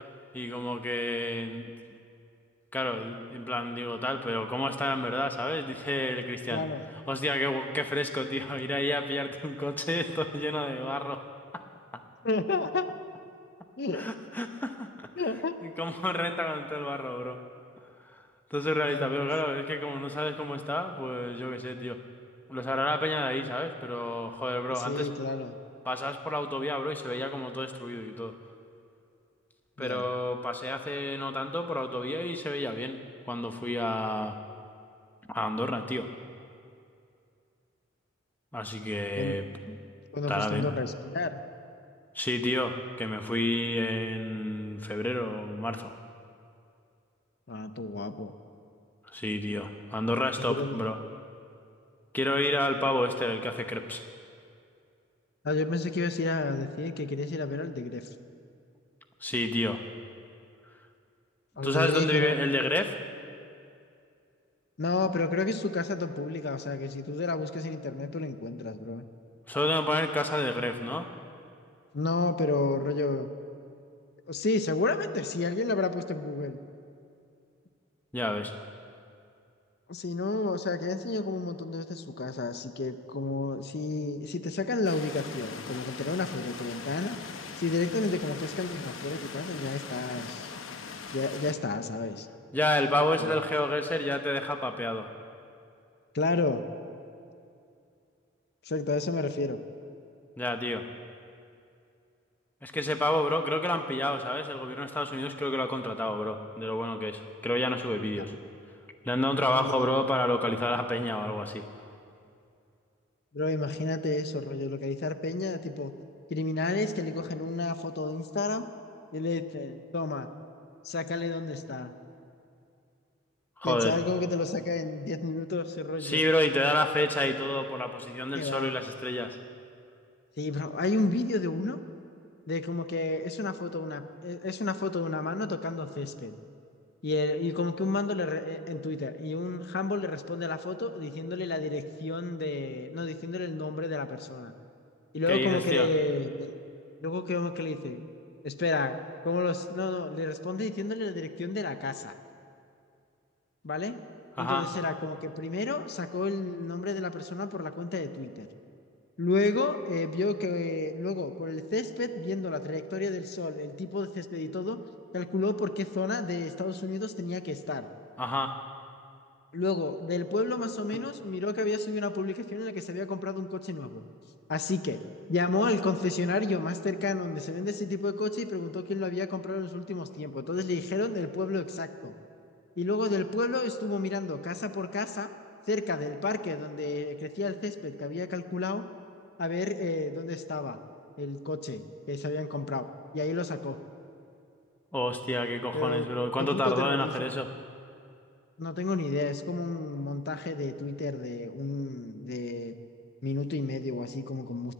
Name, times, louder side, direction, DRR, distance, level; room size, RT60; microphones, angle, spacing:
voice 1, 0.3-1.7 2.7-6.6 7.1-11.2 13.9-15.1 15.6-17.4 18.5-22.0 22.5-25.1 25.8-28.3 29.8-33.0 33.3-34.3 35.3-36.1 38.5-39.8 40.3-40.7 42.1-45.9 49.1-51.0 52.1-54.0 59.2-59.8 61.6-62.9 69.5-71.1 78.1-78.5 92.5-95.1 100.4-100.8 102.6-108.4 109.0-111.6 123.6-124.0 126.0-129.4 145.3-145.9 154.4-154.7 168.2-168.5 194.9-197.5, left 1 dB, 10° left, 6 dB, 0.7 m, -30 dB
voice 2, 6.5-6.9 12.2-12.9 13.8-14.1 15.2-15.5 18.8-19.3 24.8-25.6 29.8-30.0 39.2-39.4 40.1-41.4 47.5-48.3 50.4-50.8 55.4-58.0 61.6-62.3 64.8-69.0 71.9-73.3 74.3-76.6 79.9-87.2 87.6-90.5 91.1-92.3 93.2-93.3 96.1-96.6 98.7-99.6 109.5-109.9 113.3-115.9 116.3-118.7 119.1-120.3 120.8-121.9 123.6-126.3 128.3-128.8 130.4-131.8 132.5-136.3 137.0-144.5 145.1-146.6 147.0-148.1 148.4-149.0 149.2-152.1 153.6-154.0 154.4-158.5 159.2-164.8 165.1-167.9 169.5-174.0 174.5-175.0 175.3-182.1 182.8-185.3 185.7-188.8 189.4-190.8 191.2-192.9 193.1-193.8 195.7-196.1 196.4-197.1 198.6-202.7 203.2-204.7, left 3 dB, 50° left, 11 dB, 0.6 m, -31 dB
sound 1, 84.8-91.5, left 5 dB, 75° left, 0.9 m, -41 dB
20.5 x 7.6 x 8.4 m, 2.5 s
head